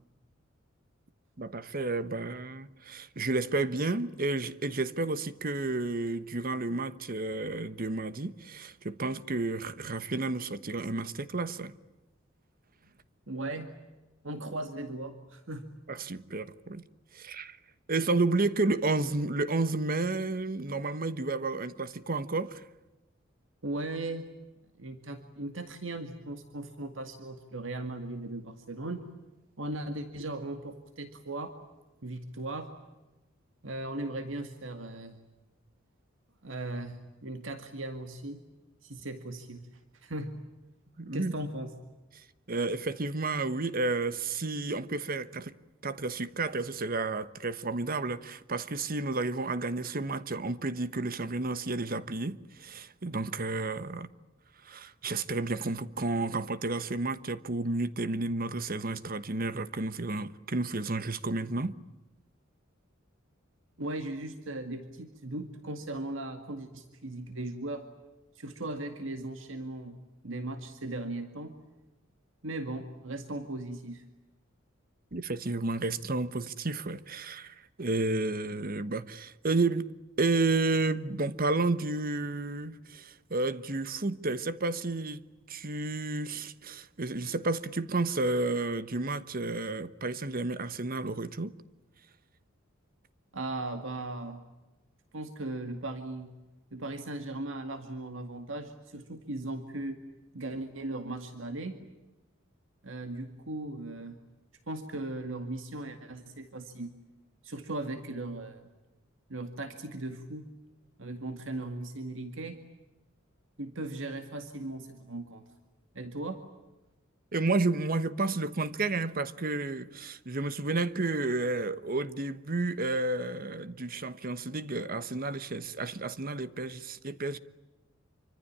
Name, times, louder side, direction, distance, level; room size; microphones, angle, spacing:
voice 1, 1.4-11.7 15.9-16.8 17.1-17.6 17.9-22.6 41.0-41.5 42.5-45.5 45.8-54.1 54.6-61.7 75.1-79.9 80.2-91.5 117.3-127.4, right 3 dB, 45° right, 1.2 m, -31 dB
voice 2, 13.3-13.7 14.2-15.7 23.6-24.3 24.8-29.0 29.6-31.5 32.0-32.7 33.6-35.2 36.4-38.4 38.8-39.7 39.9-40.3 41.1-41.7 63.8-67.9 68.4-71.6 72.4-74.0 93.3-94.4 95.1-96.3 96.7-100.0 100.3-101.8 102.8-104.2 104.7-106.9 107.4-108.6 109.3-110.5 111.0-112.6 113.6-115.4 115.9-116.4, right 2 dB, 70° right, 2.1 m, -38 dB
26.5 x 25.0 x 8.7 m
head